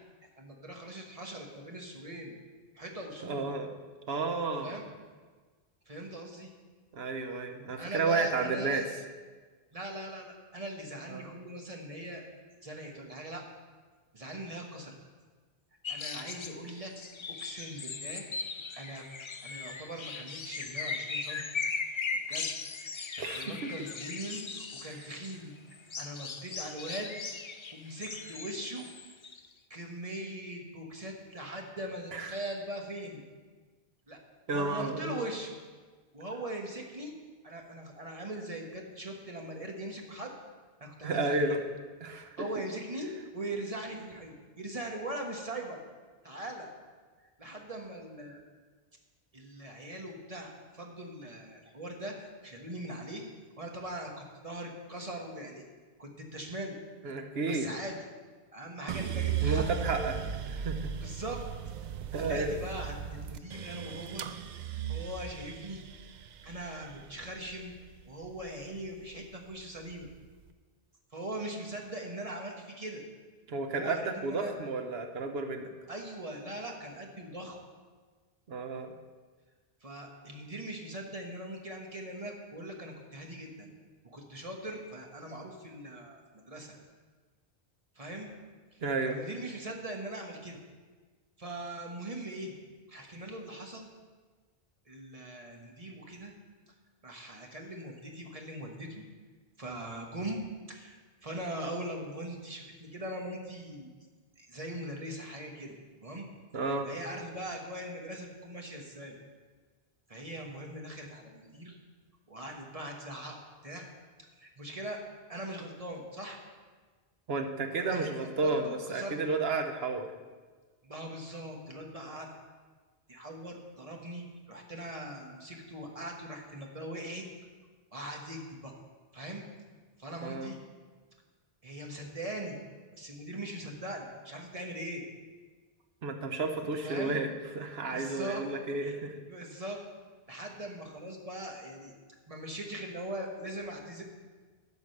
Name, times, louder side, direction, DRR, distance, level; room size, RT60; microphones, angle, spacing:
voice 1, 0.4-2.4 2.7-3.4 4.6-4.9 5.9-6.5 7.8-8.9 9.7-12.2 12.6-13.4 14.1-14.9 15.9-16.9 17.4-18.3 18.8-19.0 19.4-21.4 22.3-22.5 23.1-24.5 24.8-25.5 26.0-27.2 27.7-28.9 29.7-33.2 34.1-34.2 34.5-35.5 36.1-37.1 37.4-40.3 40.8-41.6 42.4-45.8 46.2-46.7 47.2-48.4 49.3-53.2 53.6-54.1 54.4-55.6 56.0-56.8 57.5-58.0 58.5-59.6 60.9-61.4 62.2-64.3 64.9-65.8 66.4-67.7 68.1-70.1 71.1-73.0 73.7-74.5 75.9-77.6 79.8-83.7 84.0-86.2 86.5-86.8 87.9-88.3 88.7-90.6 91.4-92.5 92.9-93.9 94.9-96.3 97.0-99.0 99.6-100.4 100.7-101.0 101.2-103.9 104.4-105.8 106.0-106.3 106.8-109.2 110.1-111.8 112.3-113.4 113.6-113.9 114.4-115.0 115.3-116.4 117.7-119.2 120.8-122.3 123.1-127.2 127.9-128.7 129.1-129.4 130.0-130.6 131.6-132.5 132.9-135.0 136.8-137.2 137.9-138.5 138.8-139.0 139.3-139.8 140.3-141.9 142.3-144.0, right 1 dB, 35° right, 1 dB, 1.3 m, -41 dB
voice 2, 3.2-3.7 4.1-4.8 6.9-8.9 11.1-11.3 23.2-23.7 24.8-25.0 32.1-32.3 34.5-35.2 41.0-41.6 42.0-42.3 57.0-57.7 59.4-60.2 60.5-60.9 62.1-62.6 73.5-75.7 78.5-78.9 88.8-89.2 106.5-106.9 117.3-120.1 130.2-130.5 136.0-137.3 137.5-139.2, right 3 dB, 75° right, 5 dB, 1.1 m, -32 dB
sound 1, 15.8-16.6 17.0-25.4 25.7-29.5, left 5 dB, 40° left, 0.4 m, -38 dB
sound 2, 58.9-69.1 69.5-70.3, right 8 dB, 55° right, 0.5 m, -37 dB
12.0 x 5.0 x 6.5 m, 1.4 s
omnidirectional pair, 1.0 m